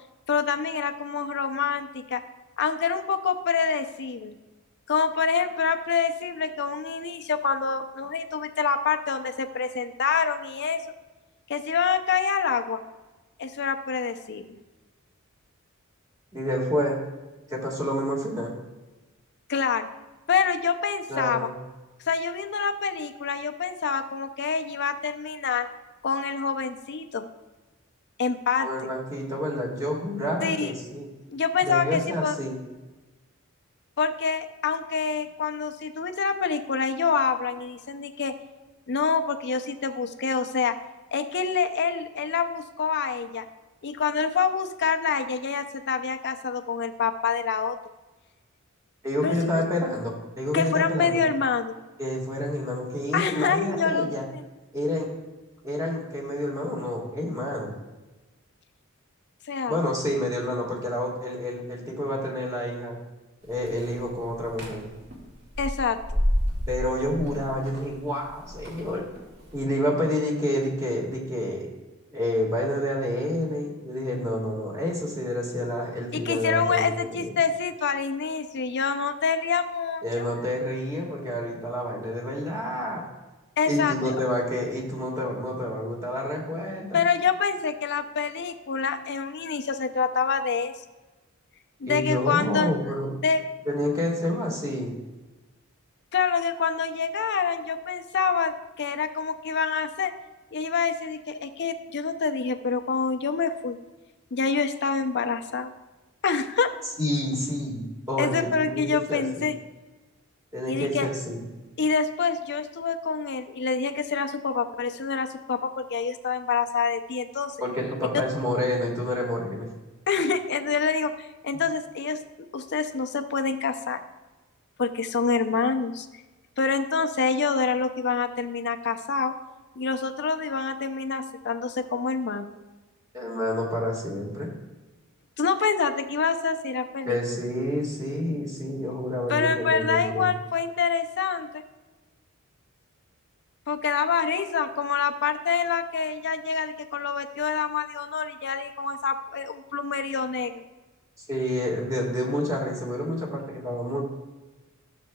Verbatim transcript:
pero también era como romántica, aunque era un poco predecible. Como por ejemplo, era predecible que un inicio, cuando, no sé si tuviste la parte donde se presentaron y eso, que se iban a caer al agua, eso era predecible. Y después, ¿qué pasó lo mismo al final? Claro, pero yo pensaba, claro. o sea, yo viendo la película, yo pensaba como que ella iba a terminar con el jovencito, en parte. Con el blanquito, ¿verdad? Yo juraba sí. que sí. Yo pensaba Debió que sí, por, porque aunque cuando si tuviste la película ellos hablan y dicen de que no, porque yo sí te busqué, o sea, es que él, él, él la buscó a ella, y cuando él fue a buscarla a ella, ella ya se había casado con el papá de la otra. Digo que yo estaba esperando. Digo que, que fueran medio hermanos. Que fueran hermanos. Que ella y ella eran, eran que medio hermano, no, hermano. O sea, bueno, sí, medio hermano, porque la, el, el, el tipo iba a tener la hija, eh, el hijo con otra mujer. Exacto. Pero yo juraba, yo dije, guau, señor. Y le iba a pedir de que, de que, de que, eh, vaina de A D N. Yo dije, no, no, no, eso sí debe ser la, el Y que hicieron ese chistecito al inicio y yo no te ría mucho. Yo no te ríes porque ahorita la vaina es de verdad. Exacto. Y tú no te va, que, y tú no te, no te va a gustar la respuesta. Pero yo pensé que la película en un inicio se trataba de eso. De y que yo, cuando... No, de, tenía que ser así. Claro, que cuando llegaran yo pensaba que era como que iban a hacer. Y ella iba a decir que es que yo no te dije, pero cuando yo me fui, ya yo estaba embarazada. Sí, sí. Oh, eso fue lo que yo pensé. Y, que que, y después yo estuve con él y le dije que ese era su papá, pero eso no era su papá porque ya yo estaba embarazada de ti. Entonces, porque tu papá entonces, es moreno y tú no eres moreno. Entonces yo le digo, entonces ellos, ustedes no se pueden casar porque son hermanos. Pero entonces ellos eran los que iban a terminar casados. Y los otros iban a terminar aceptándose como hermanos. Hermano para siempre. ¿Tú no pensaste que ibas a hacer la película? Eh, sí, sí, sí, yo juraba. Pero en verdad igual fue interesante. Porque daba risa, como la parte en la que ella llega de que con los vestidos de dama de honor y ya di con esa, un plumerío negro. Sí, de, de mucha risa, pero mucha parte que estaba muy...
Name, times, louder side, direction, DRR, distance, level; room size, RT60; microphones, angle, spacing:
voice 1, 0.3-2.2 2.6-4.4 4.9-10.8 11.5-12.8 13.4-14.6 19.5-19.9 20.3-21.5 22.1-25.7 26.0-27.3 28.2-28.7 30.4-30.8 31.3-32.3 34.0-38.3 38.9-40.8 41.1-43.5 43.8-47.8 49.2-49.6 50.5-51.8 53.1-54.1 54.3-54.4 59.5-59.8 65.6-66.0 76.1-80.3 83.6-84.2 86.9-90.7 91.8-92.7 93.2-93.4 96.1-100.1 100.5-103.8 104.3-105.7 106.2-106.7 108.2-109.6 110.7-111.1 111.8-117.5 120.1-122.2 122.5-124.0 124.8-126.1 126.6-129.3 129.8-132.5 135.4-137.2 139.3-141.6 143.7-150.6, left 5 dB, 55° left, 8 dB, 0.5 m, -26 dB
voice 2, 16.3-17.0 17.5-18.5 21.1-21.5 28.6-31.1 31.6-32.6 49.0-51.2 52.0-54.2 54.7-55.1 55.6-57.7 59.7-63.0 63.5-64.9 66.7-69.0 69.5-71.7 72.1-77.3 80.0-83.0 83.7-87.0 91.8-93.1 93.6-95.0 107.0-109.4 110.5-111.4 117.6-119.7 133.1-134.5 137.0-140.3 151.3-154.0, left 1 dB, 15° right, -2 dB, 1.7 m, -29 dB
sound 1, 63.5-69.6, equal, 50° right, 2.1 m, -31 dB
12.0 x 6.7 x 2.3 m, 1.2 s
head